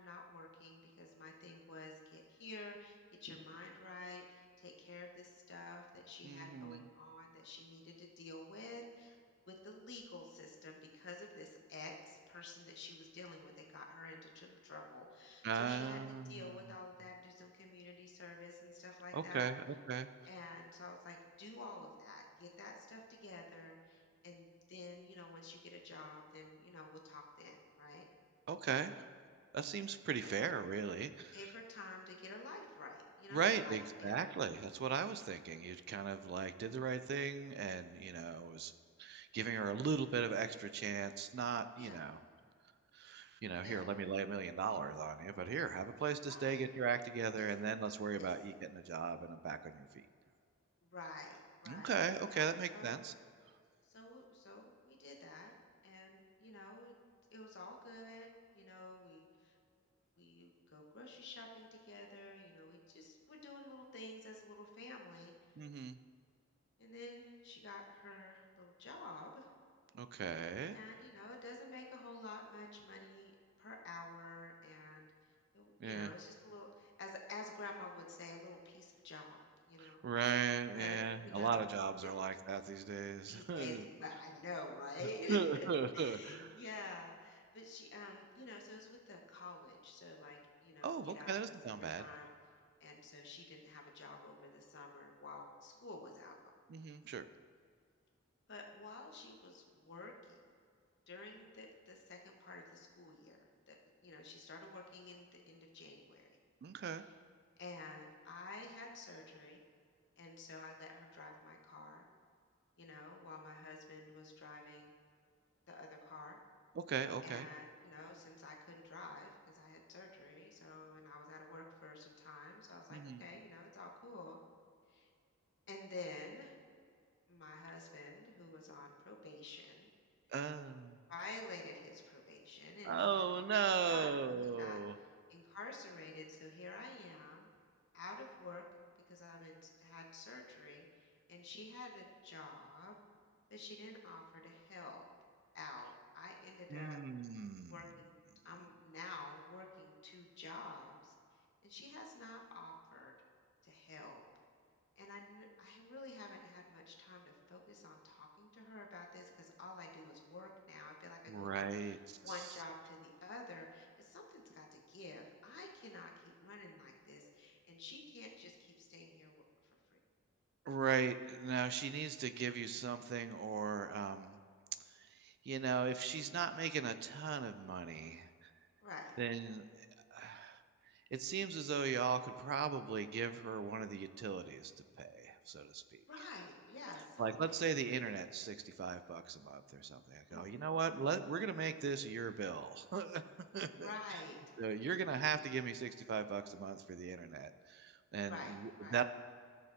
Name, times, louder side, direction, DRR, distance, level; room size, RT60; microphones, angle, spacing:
voice 1, 0.0-9.1 9.5-16.0 16.2-19.5 19.9-28.0 30.2-30.3 31.3-34.3 41.8-42.0 43.6-43.9 46.3-46.6 47.3-47.5 48.1-48.3 50.8-51.9 52.3-53.0 53.8-55.5 55.8-56.9 57.3-58.3 58.5-59.5 60.2-65.3 66.8-69.5 70.7-73.3 73.6-75.1 75.5-79.4 79.7-80.4 80.7-81.0 81.2-81.7 82.0-82.1 83.3-85.7 85.9-92.3 92.8-96.4 98.5-100.5 101.1-106.3 106.9-107.1 107.6-109.6 110.2-112.1 112.8-114.9 115.7-116.4 117.2-124.4 124.9-125.1 125.7-126.6 127.3-129.9 131.1-133.2 133.8-134.8 135.3-137.5 137.9-138.6 139.1-143.0 143.5-145.0 145.5-147.0 147.7-148.1 148.4-153.1 153.6-154.2 155.0-169.4 169.9-170.0 178.8-179.1 186.1-187.7 190.3-191.2 193.7-194.4 198.3-199.0, left 3 dB, 55° left, 1 dB, 1.1 m, -51 dB
voice 2, 6.2-6.8 15.4-16.6 19.1-20.1 28.5-29.1 29.5-31.4 33.3-38.7 39.0-42.2 42.9-50.0 51.7-53.1 65.6-66.0 69.9-70.8 75.8-76.1 79.8-83.8 85.3-86.5 90.8-92.0 96.7-97.2 106.6-107.0 116.8-117.5 122.9-123.2 130.3-131.0 132.8-134.9 146.7-147.7 161.3-162.0 170.7-174.4 175.2-178.5 179.2-180.6 181.1-184.7 185.0-186.0 187.2-193.2 193.5-193.9 194.6-199.0, right 6 dB, 50° right, 12 dB, 0.3 m, -38 dB
15.0 x 6.6 x 2.7 m, 2.1 s
head